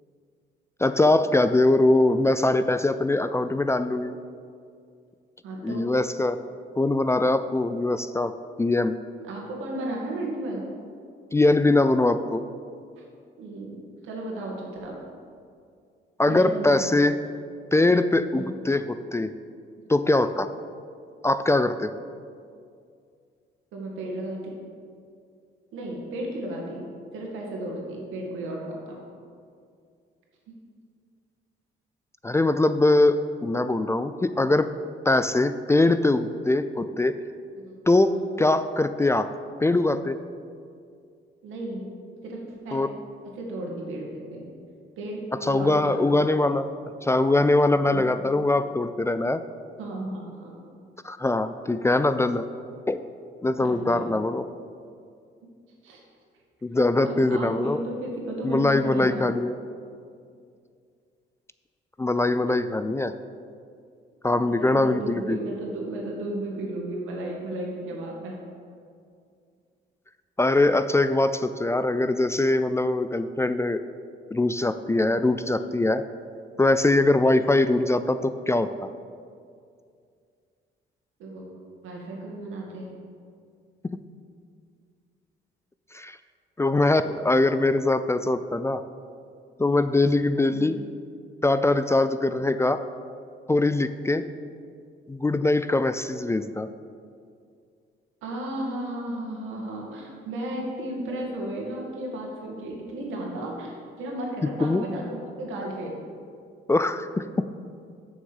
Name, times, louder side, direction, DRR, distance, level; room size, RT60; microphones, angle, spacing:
voice 1, 0.8-4.2 5.6-6.4 6.8-8.3 8.6-9.0 11.3-12.4 16.2-17.1 17.7-19.3 19.9-20.5 21.2-21.9 32.2-34.7 35.1-37.2 37.9-39.3 39.6-40.2 42.7-42.9 45.4-46.7 47.0-49.4 51.0-52.5 52.9-53.0 53.4-54.5 56.6-57.8 58.4-59.6 62.0-63.1 64.2-65.4 70.4-73.8 74.3-76.0 76.6-78.9 85.9-86.2 86.6-88.8 89.6-90.8 91.4-92.9 93.5-94.3 95.1-96.7 104.6-104.8 106.7-107.5, left 2 dB, 15° left, 11 dB, 0.3 m, -22 dB
voice 2, 5.4-5.9 9.2-10.7 13.0-13.1 13.4-15.0 16.2-16.9 18.3-18.5 19.8-19.9 23.7-24.6 25.7-26.9 27.1-29.0 37.6-37.8 38.1-38.4 41.4-41.9 42.2-42.4 42.6-42.8 43.4-44.5 45.0-46.2 47.9-48.2 49.8-50.7 53.6-54.0 55.8-56.0 57.0-59.3 64.3-68.4 81.2-81.5 81.8-82.9 90.5-90.7 98.2-106.0, right 1 dB, 90° right, -1 dB, 2.1 m, -34 dB
7.3 x 6.3 x 7.1 m, 2.3 s
cardioid pair, 90°, 20 cm